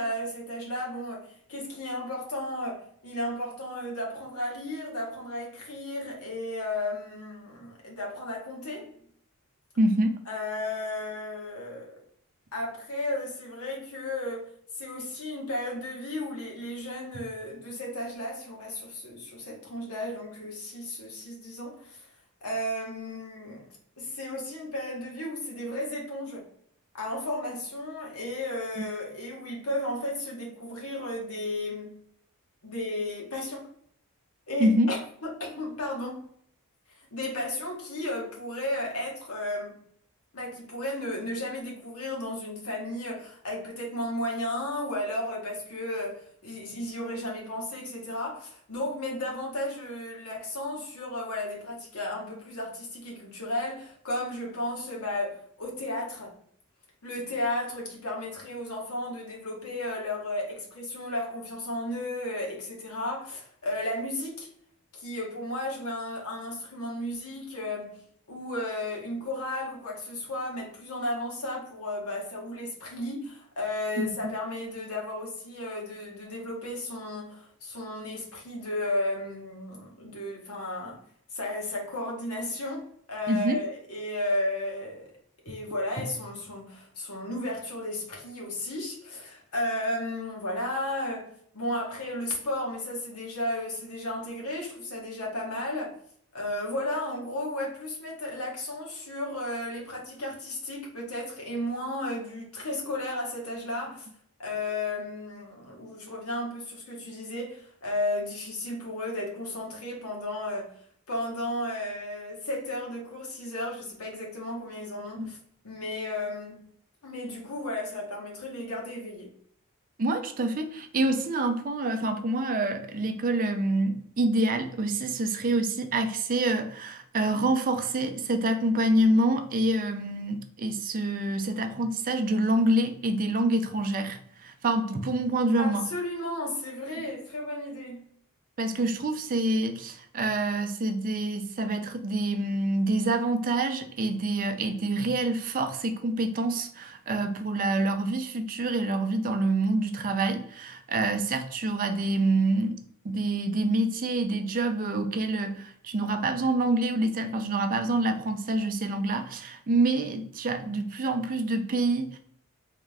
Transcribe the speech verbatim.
à cet âge-là, bon, euh, qu'est-ce qui est important? Il est important euh, d'apprendre à lire, d'apprendre à écrire et, euh, et d'apprendre à compter. Mhm. Euh, après, euh, c'est vrai que euh, c'est aussi une période de vie où les, les jeunes euh, de cet âge-là, si on reste sur, ce- sur cette tranche d'âge, donc euh, six dix ans, euh, c'est aussi une période de vie où c'est des vraies éponges à information et, euh, et où ils peuvent en fait se découvrir euh, des, des passions. Et, Mhm. pardon, des passions qui euh, pourraient être, euh, bah, qui pourraient ne, ne jamais découvrir dans une famille euh, avec peut-être moins de moyens, ou alors euh, parce que euh, ils ils y auraient jamais pensé, et cetera. Donc mettre davantage euh, l'accent sur euh, voilà, des pratiques un peu plus artistiques et culturelles, comme je pense euh, bah, au théâtre. Le théâtre qui permettrait aux enfants de développer euh, leur euh, expression, leur confiance en eux, euh, et cetera. Euh, la musique, qui euh, pour moi jouer un, un instrument de musique euh, ou euh, une chorale ou quoi que ce soit, mettre plus en avant ça pour euh, bah, ça ouvre l'esprit. Euh, ça Mhm. permet de- d'avoir aussi euh, de, de développer son, son esprit de, euh, de, enfin, sa, sa coordination Mhm. euh, et, euh, et voilà, et son, son, son ouverture d'esprit aussi. Euh, voilà. euh, Bon, après, le sport, mais ça, c'est déjà, euh, c'est déjà intégré. Je trouve ça déjà pas mal. Euh, voilà, en gros, ouais, plus mettre l'accent sur euh, les pratiques artistiques, peut-être, et moins euh, du très scolaire à cet âge-là. Euh, où je reviens un peu sur ce que tu disais. Euh, difficile pour eux d'être concentrés pendant, euh, pendant euh, sept heures de cours, six heures. Je sais pas exactement combien ils en ont. Mais, euh, mais du coup, voilà, ça permettrait de les garder éveillés. Ouais, tout à fait. Et aussi un point, euh, enfin pour moi, euh, l'école euh, idéale aussi, ce serait aussi axer, euh, euh, renforcer cet accompagnement et, euh, et ce, cet apprentissage de l'anglais et des langues étrangères. Enfin, p- pour mon point de vue à moi. Absolument, c'est vrai, très bonne idée. Parce que je trouve c'est euh, c'est des ça va être des, hum, des avantages et des, euh, et des réelles forces et compétences euh, pour la- leur vie future et leur vie dans le monde du travail. Euh, certes, tu auras des, hum, des, des métiers et des jobs euh, auxquels euh, tu n'auras pas besoin de l'anglais ou les enfin, tu n'auras pas besoin de l'apprentissage de ces langues-là, mais tu as de plus en plus de pays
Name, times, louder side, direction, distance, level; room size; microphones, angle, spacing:
voice 1, 0.0-8.9 10.3-12.0 12.5-14.5 14.8-22.1 22.4-23.7 24.0-26.5 26.9-32.0 32.6-33.7 34.5-36.3 37.1-39.8 40.3-56.3 57.0-64.5 64.9-68.0 68.3-81.0 81.3-85.1 85.4-95.9 96.3-104.1 104.4-110.8 111.1-115.4 115.6-116.6 117.0-119.3 135.6-138.1, left 1 dB, 90° left, 1.3 m, -34 dB
voice 2, 9.8-10.1 34.6-34.9 74.0-74.1 83.3-83.6 115.2-115.3 120.0-135.9 138.6-152.8 153.0-162.2, right 2 dB, 40° right, 0.4 m, -26 dB
3.6 x 3.3 x 2.3 m
head